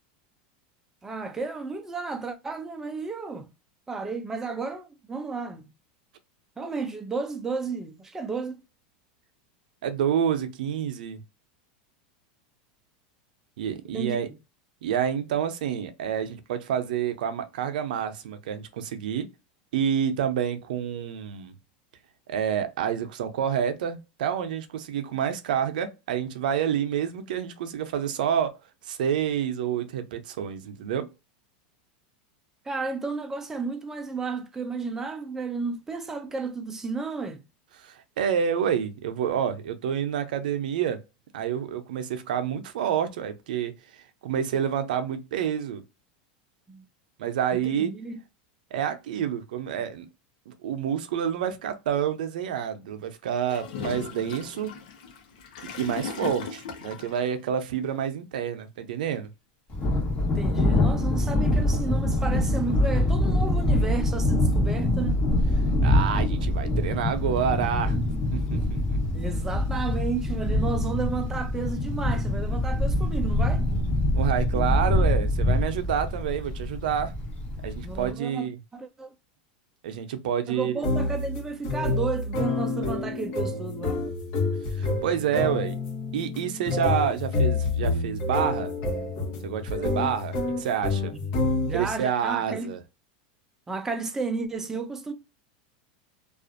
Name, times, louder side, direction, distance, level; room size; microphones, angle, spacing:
voice 1, 1.0-3.5 3.9-5.7 6.6-8.6 13.9-14.2 32.7-37.4 46.7-46.8 47.5-48.2 60.2-65.2 69.1-73.6 77.8-78.5 78.7-79.1 80.5-84.0 91.2-91.3 91.6-92.7 93.7-95.1, right 4 dB, 10° right, 0.4 m, -32 dB
voice 2, 9.8-11.2 13.6-14.3 14.8-19.3 19.7-21.5 22.3-28.5 28.9-31.1 37.8-41.0 41.3-45.8 47.2-47.9 48.7-50.1 50.5-54.7 55.6-59.3 65.8-68.0 68.3-69.0 74.1-77.1 77.6-78.6 79.8-80.8 84.7-85.8 86.1-88.7 89.4-91.1 91.7-92.8, right 8 dB, 85° right, 0.5 m, -28 dB
Gurgling / Toilet flush, 53.5-57.2, left 6 dB, 75° left, 0.7 m, -37 dB
Thunder, 59.7-78.1, left 1 dB, 30° left, 1.2 m, -24 dB
sound 1, 80.8-92.0, left 3 dB, 55° left, 1.0 m, -28 dB
2.5 x 2.4 x 2.4 m
supercardioid pair, 140°, 5 cm